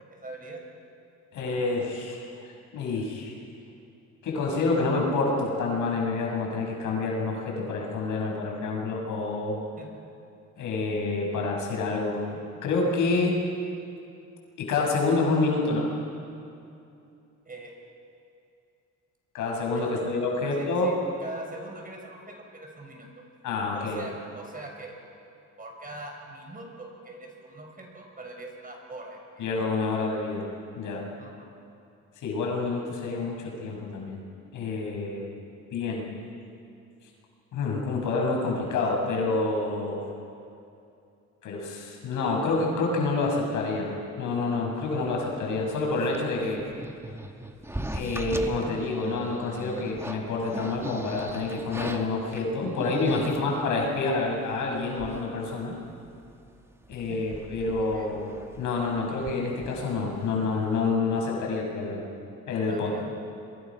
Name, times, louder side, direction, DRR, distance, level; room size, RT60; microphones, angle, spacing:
voice 1, 0.1-0.6 9.8-9.9 17.4-17.7 19.7-20.1 20.4-20.9 21.2-23.1 23.7-25.0 25.6-29.5 31.2-31.5 53.1-53.5 57.1-57.4 57.8-58.2 62.6-63.1, right 2 dB, 30° right, 1 dB, 6.2 m, -42 dB
voice 2, 1.3-2.2 2.7-3.4 4.2-9.6 10.6-12.2 12.6-13.4 14.6-15.9 19.3-20.9 23.4-24.0 29.4-30.5 30.8-31.0 32.2-34.2 34.5-35.3 35.7-36.0 37.5-40.0 41.4-46.6 47.9-55.7 56.9-58.3 58.6-62.1 62.5-62.9, left 3 dB, 80° left, -1 dB, 6.5 m, -28 dB
sound 1, 45.6-53.7 54.4-54.5 54.7-55.3 55.6-55.7 56.2-56.5 56.8-60.4 60.6-60.9, right 1 dB, 10° right, 2.1 m, -39 dB
28.5 x 23.0 x 6.2 m, 2.6 s
cardioid pair, 90°, 30 cm